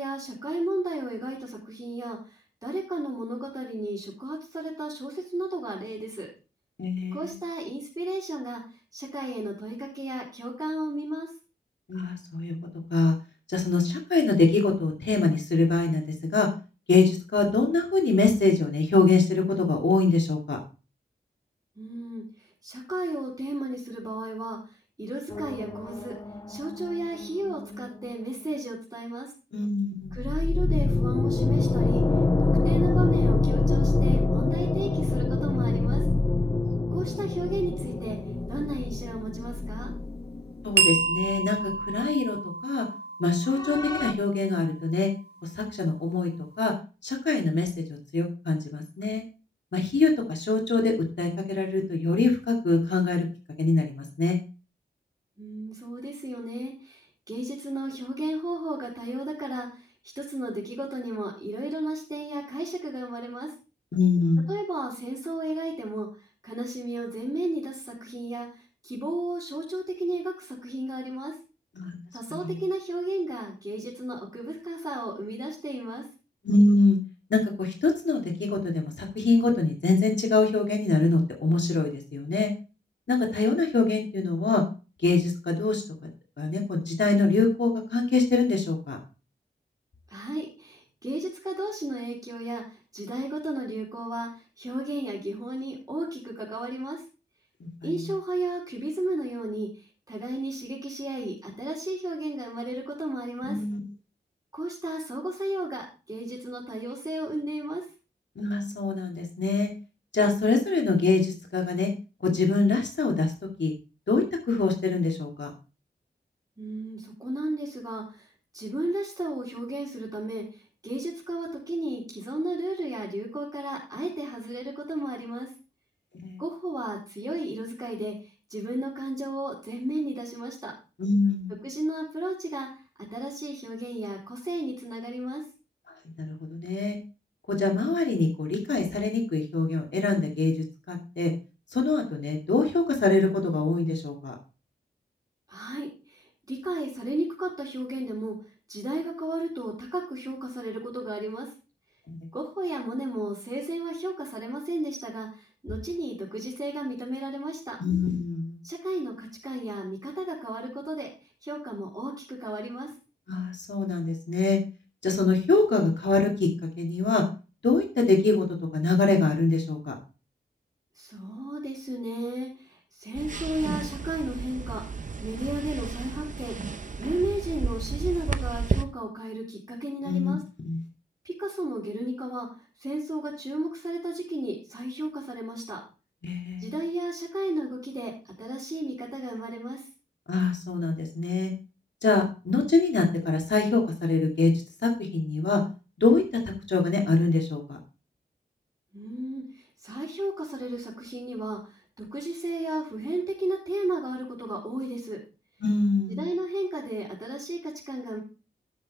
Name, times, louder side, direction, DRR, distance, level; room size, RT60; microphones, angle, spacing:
voice 1, 0.0-6.3 7.1-8.6 8.9-11.3 21.8-22.2 22.6-24.6 25.0-26.1 26.5-29.3 30.1-32.0 32.4-36.0 36.9-38.2 38.5-39.9 55.4-59.8 60.1-63.5 64.5-66.1 66.4-68.5 68.8-71.3 72.1-76.0 90.1-97.0 97.8-99.7 100.1-103.6 104.5-107.8 116.6-118.3 118.5-125.5 126.4-130.7 131.6-132.7 133.1-135.4 145.5-148.4 148.7-151.5 152.3-157.8 158.6-161.1 161.4-162.9 171.0-174.8 175.2-176.5 177.0-180.4 181.2-182.5 182.8-185.8 186.6-189.8 198.9-201.7 202.0-205.2 206.2-208.2, right 1 dB, 20° right, -4 dB, 4.1 m, -33 dB
voice 2, 6.8-7.3 11.9-12.5 12.9-13.1 13.5-16.0 16.3-16.5 16.9-20.6 29.5-30.1 40.6-42.4 42.6-42.9 43.2-45.1 45.4-46.3 46.6-46.7 47.0-47.8 48.1-49.2 49.7-53.2 53.6-54.4 63.9-64.5 71.8-71.9 72.3-72.6 76.4-77.0 77.3-82.5 83.1-84.6 85.0-85.8 86.4-89.0 97.8-97.9 103.4-103.8 108.4-109.7 110.1-111.9 112.2-113.3 113.6-113.7 114.1-115.5 126.2-126.4 131.0-131.5 136.2-137.0 137.5-141.3 141.7-144.3 152.1-152.2 157.8-158.6 163.3-164.6 165.0-166.5 166.8-167.2 167.6-168.4 168.7-169.9 180.1-180.3 180.6-180.8 186.2-186.7 190.3-191.5 192.0-194.5 194.8-195.6 196.0-196.2 196.7-197.8 205.6-206.3, left 3 dB, 75° left, 2 dB, 2.3 m, -24 dB
Low Sci-fi Bladerunner, 25.3-28.1 30.1-41.5 41.7-41.8 43.5-44.1, left 3 dB, 20° left, 0.5 m, -26 dB
sound 1, 40.8-45.4, right 5 dB, 65° right, 1.5 m, -29 dB
sound 2, 173.1-178.8, right 4 dB, 45° right, 0.6 m, -32 dB
11.5 x 6.5 x 4.1 m, 0.33 s
wide cardioid pair, 100°, 18 cm